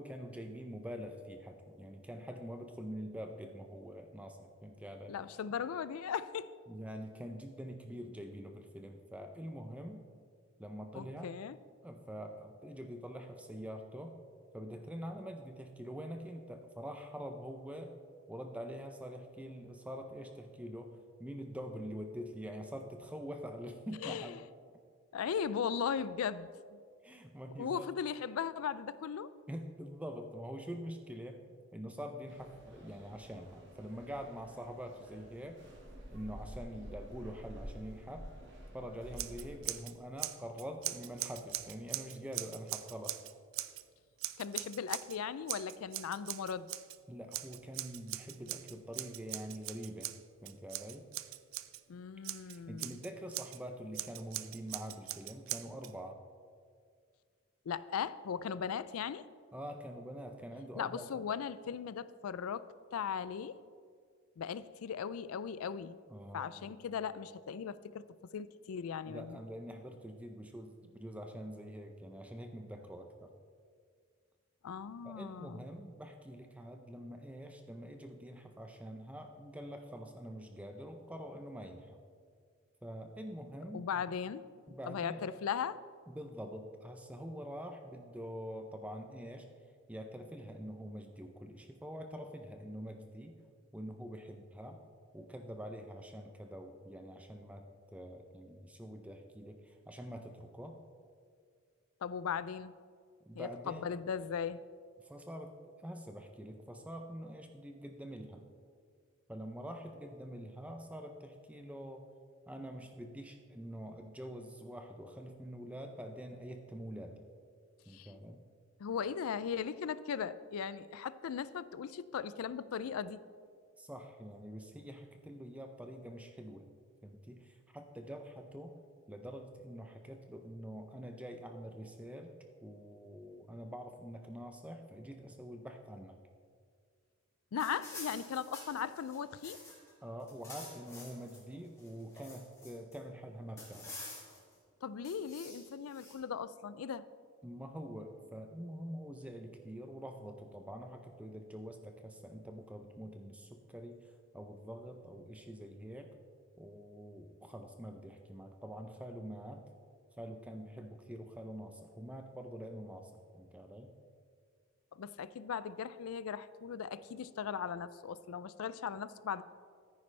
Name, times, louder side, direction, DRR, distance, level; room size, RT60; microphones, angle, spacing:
voice 1, 0.0-5.2 6.7-10.0 10.6-11.3 11.8-14.1 14.5-17.9 18.3-24.4 27.0-27.9 29.5-31.4 31.7-35.6 36.1-38.2 38.7-43.2 47.1-50.1 50.4-51.1 52.4-56.2 59.5-61.2 66.1-66.7 69.0-73.3 75.0-82.0 82.8-83.9 84.7-85.2 86.1-89.5 89.9-93.4 93.7-94.8 95.1-97.7 97.9-100.7 103.3-103.9 105.0-105.5 105.8-108.4 109.3-112.1 112.5-117.2 117.9-118.4 123.8-126.7 127.0-128.7 129.1-132.3 132.6-136.2 140.0-143.9 147.4-156.1 156.6-159.6 160.2-163.9, equal, 5° right, 5 dB, 0.5 m, -45 dB
voice 2, 5.1-6.5 10.9-11.6 24.0-24.3 25.1-26.8 27.6-29.3 44.4-46.7 51.9-53.0 57.7-59.2 60.8-62.7 62.9-63.6 64.4-66.0 66.3-69.4 74.6-75.7 83.7-84.4 84.9-85.8 102.0-102.7 103.4-104.6 117.9-118.4 118.8-123.2 137.5-139.6 144.8-147.1 164.9-169.4, left 7 dB, 85° left, 16 dB, 0.4 m, -38 dB
sound 1, 32.3-39.6, equal, 55° right, 1.8 m, -50 dB
Scissors, 39.1-39.9 40.2-43.8 44.2-45.2 45.5-47.0 47.3-51.8 52.2-53.6 53.9-55.9, right 15 dB, 70° right, 0.4 m, -41 dB
sound 2, 137.6-139.9 140.2-141.4 141.8-143.0 143.6-144.5 145.0-146.1, left 2 dB, 15° left, 2.0 m, -49 dB
14.0 x 9.6 x 3.3 m, 2.1 s
head